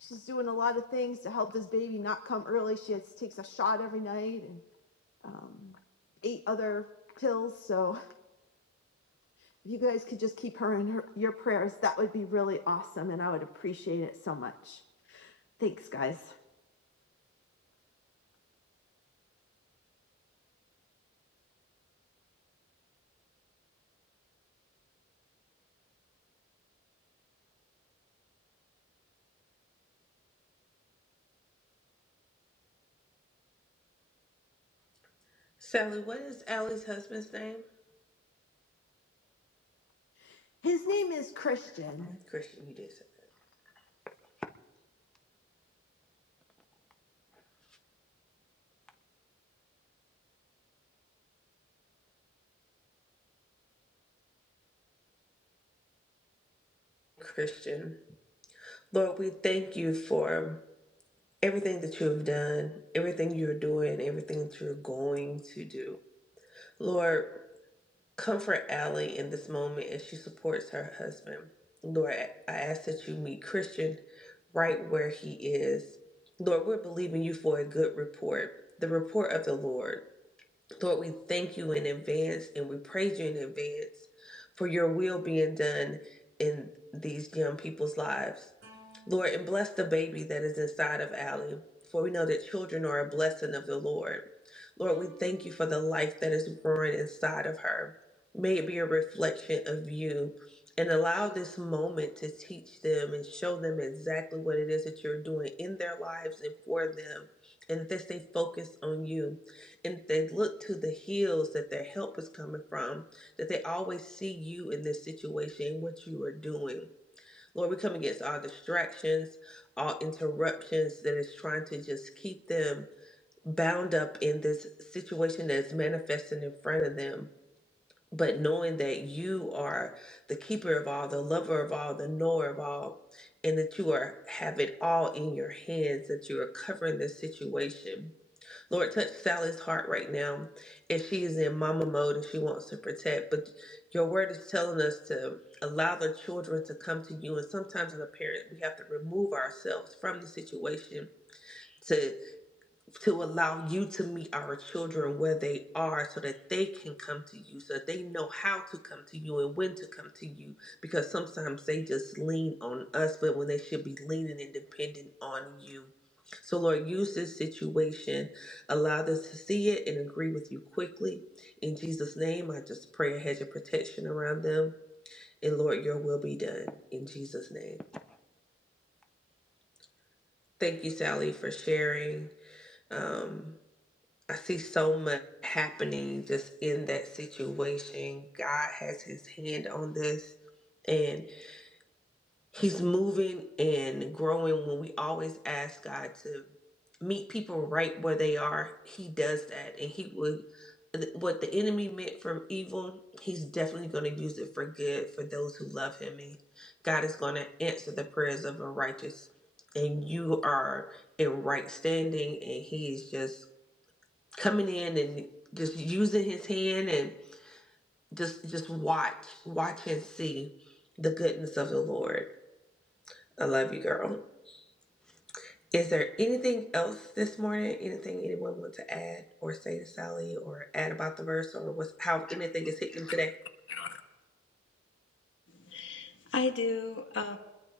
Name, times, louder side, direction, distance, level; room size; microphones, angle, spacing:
voice 1, 0.0-4.6 5.2-5.8 6.2-6.8 7.2-8.1 9.6-14.8 15.1-15.3 15.6-16.4 40.2-42.1, left 4 dB, 60° left, 0.5 m, -32 dB
voice 2, 35.6-37.7 42.0-43.0 57.2-58.0 58.6-60.7 61.4-66.0 66.5-67.5 68.2-71.5 71.8-76.0 76.4-80.1 80.7-83.9 84.2-88.5 89.1-91.6 91.9-97.9 98.3-100.4 100.8-107.3 107.7-116.9 117.3-122.9 123.4-127.3 128.1-138.1 138.4-151.1 151.4-152.3 153.0-165.9 166.3-174.7 175.1-177.8 180.6-183.5 184.3-190.3 190.8-191.7 192.5-196.5 197.0-209.3 209.7-213.5 214.3-217.6 218.1-220.6 221.0-222.4 223.1-224.6 225.3-233.4, left 1 dB, 5° left, 0.6 m, -33 dB
sound 1, 88.6-91.1 94.9-96.7 101.1-102.5, equal, 85° right, 5.6 m, -56 dB
voice 3, 233.7-234.0 235.5-237.4, left 3 dB, 80° left, 1.4 m, -34 dB
28.5 x 21.5 x 2.4 m
head